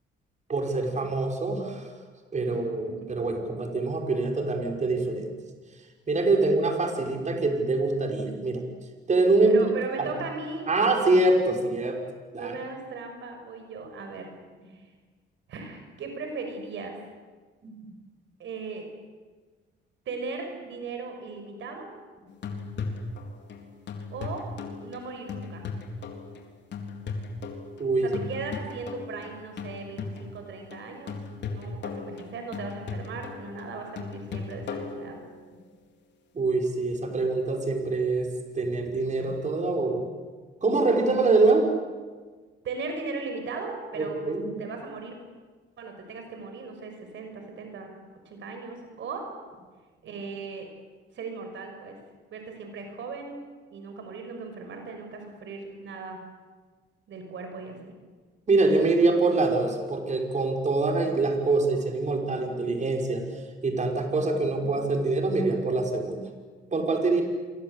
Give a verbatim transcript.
por ser famoso, pero, pero bueno, compartimos opiniones totalmente diferentes. Mira que tengo una facilita que a ti te gustaría. Mira, tener un Pero, empleo. pero me toca a mí. Ah, cierto, cierto. No me Dale. hagas trampa, voy yo. A ver, ¿qué preferirías? Eh, ¿tener dinero ilimitado o no morir nunca? O Uy, sea, te quedas así en tu prime, no sé, veinticinco, treinta años, no vas a envejecer, no te vas a enfermar, no nada, vas a vivir siempre de salud. uy, sí, esa pregunta siempre es tener dinero todo o... ¿Cómo? Repítamelo de nuevo. Tener dinero ilimitado, pero Ok. te vas a morir, bueno, te tengas que morir, no sé, sesenta, setenta, ochenta años, o eh, ser inmortal, pues, verte siempre joven y nunca morir, nunca enfermarte, nunca sufrir nada del cuerpo y así. Mira, yo me iría por las dos, porque con todas las las cosas, y ser inmortal, inteligencia y tantas cosas que uno puede hacer dinero, me iría por la segunda. ¿Por cuál te iría?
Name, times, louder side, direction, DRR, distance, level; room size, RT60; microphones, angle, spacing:
voice 1, 0.5-1.9 2.3-5.3 6.1-8.6 9.1-9.6 10.0-10.1 10.7-12.0 12.3-12.6 17.6-17.7 27.8-28.1 36.3-40.1 40.6-41.7 44.0-44.5 58.5-63.2 63.6-66.2 66.7-67.2, right 3 dB, 35° right, 2 dB, 5.7 m, -24 dB
voice 2, 2.4-3.1 6.4-6.5 9.5-10.7 12.3-14.3 14.7-14.8 15.5-17.0 18.4-18.8 20.1-21.9 24.1-24.4 24.8-25.6 28.0-31.2 31.4-35.1 42.6-45.1 45.8-47.9 48.2-49.2 50.0-50.7 51.1-52.0 52.3-53.4 53.7-56.2 57.1-57.9, right 4 dB, 70° right, 4 dB, 6.1 m, -37 dB
sound 1, 22.3-35.7 39.2-39.3, left 4 dB, 65° left, 4.0 m, -37 dB
28.0 x 23.5 x 8.3 m, 1.4 s
cardioid pair, 90°, 20 cm